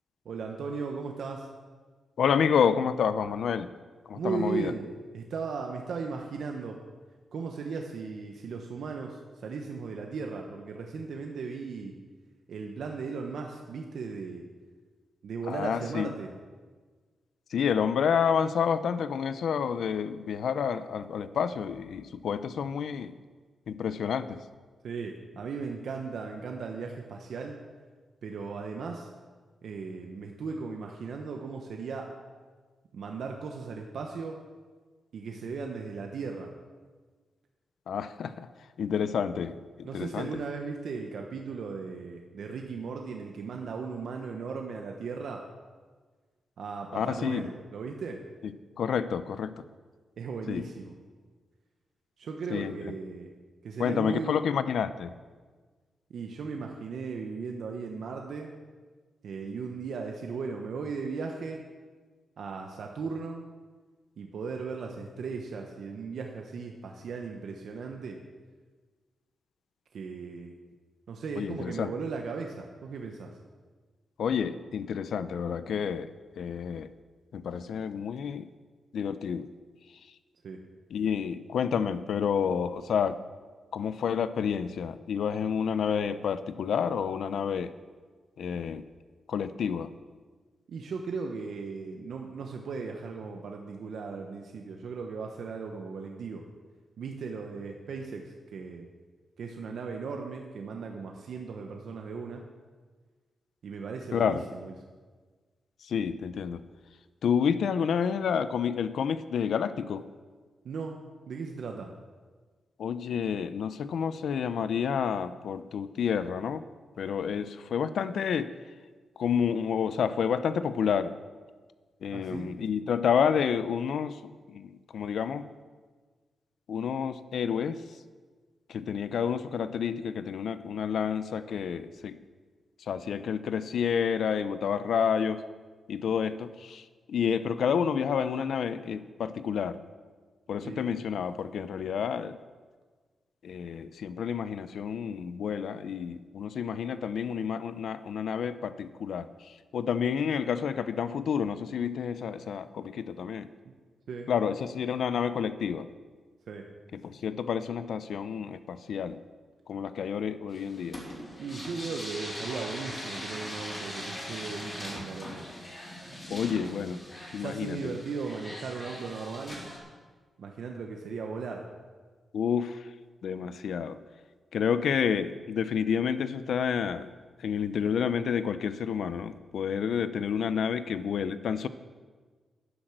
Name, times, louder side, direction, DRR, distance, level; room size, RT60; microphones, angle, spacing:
voice 1, 0.2-1.5 4.1-6.8 7.3-12.0 12.5-14.4 15.2-16.3 24.8-27.6 28.2-29.1 29.6-32.1 32.9-34.4 35.1-36.5 39.8-45.5 46.6-48.2 50.2-50.9 52.2-53.3 53.6-54.4 56.1-58.5 59.2-61.6 62.4-63.4 64.2-68.2 69.9-70.5 71.1-73.3 80.4-80.6 90.7-96.4 97.0-98.9 99.4-102.4 103.6-104.7 110.6-111.9 122.1-122.5 140.6-140.9 154.1-154.3 156.5-156.7 161.4-165.4 166.5-167.0 167.4-169.7 170.4-171.7, right 4 dB, 70° right, 2 dB, 1.1 m, -37 dB
voice 2, 2.2-3.7 4.1-4.7 15.5-16.1 17.5-23.1 23.7-24.4 37.9-38.5 38.8-40.3 46.9-47.5 48.8-49.5 50.5-50.7 52.5-52.8 53.8-55.1 71.4-71.9 74.2-76.1 76.4-76.9 77.3-78.5 78.9-79.5 80.9-83.2 83.7-87.7 88.4-88.8 89.3-89.9 104.1-104.4 105.9-106.6 107.2-110.1 112.8-116.6 117.0-118.5 119.2-121.1 122.0-125.5 126.7-127.8 128.7-132.2 132.9-135.4 135.9-136.8 137.1-139.8 140.5-142.4 143.4-149.3 149.7-153.5 154.3-155.9 156.9-159.2 159.7-161.0 166.3-167.0 167.3-167.9 172.3-172.8 173.2-174.0 174.5-177.1 177.4-181.7, left 7 dB, 75° left, 13 dB, 0.6 m, -29 dB
sound 1, 160.5-169.8, left 1 dB, 30° left, 3.9 m, -41 dB
10.5 x 10.5 x 6.5 m, 1.4 s
wide cardioid pair, 135°, 0 cm